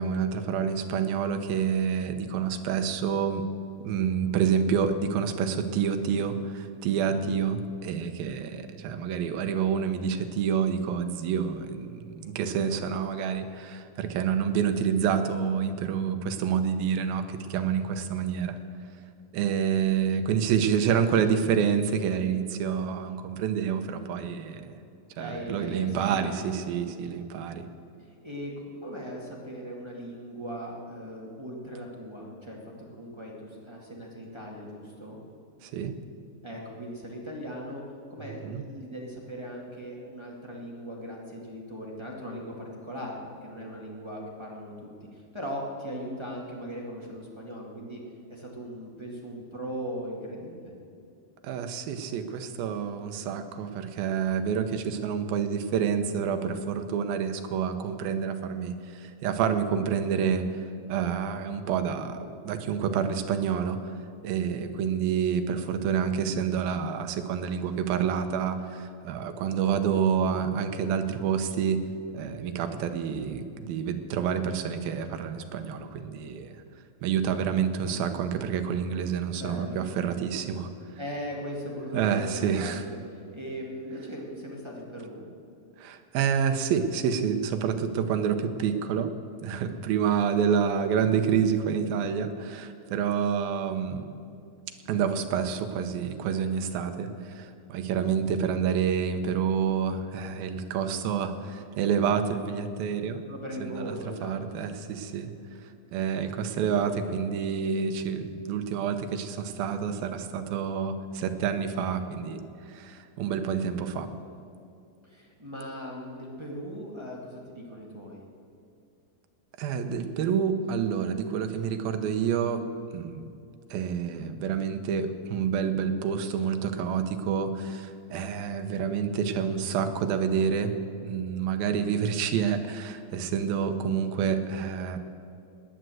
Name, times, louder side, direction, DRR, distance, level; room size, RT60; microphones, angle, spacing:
voice 1, 0.0-3.5 3.8-18.6 19.3-24.7 25.2-27.7 35.6-36.0 38.4-38.6 51.4-63.8 64.2-71.9 72.1-76.6 77.0-80.7 81.9-82.8 85.8-89.1 89.4-94.1 94.9-103.2 103.6-105.3 105.9-114.1 119.6-122.6 122.9-123.3 123.7-130.7 131.0-135.0, right 7 dB, 75° right, 7 dB, 2.7 m, -28 dB
voice 2, 25.2-26.4 28.2-35.2 36.4-37.8 38.1-48.0 48.3-50.7 79.3-79.9 81.0-85.3 97.9-98.2 103.3-104.8 115.0-118.2, equal, 15° right, -3 dB, 0.8 m, -39 dB
17.5 x 10.5 x 7.8 m, 2.6 s
omnidirectional pair, 4.4 m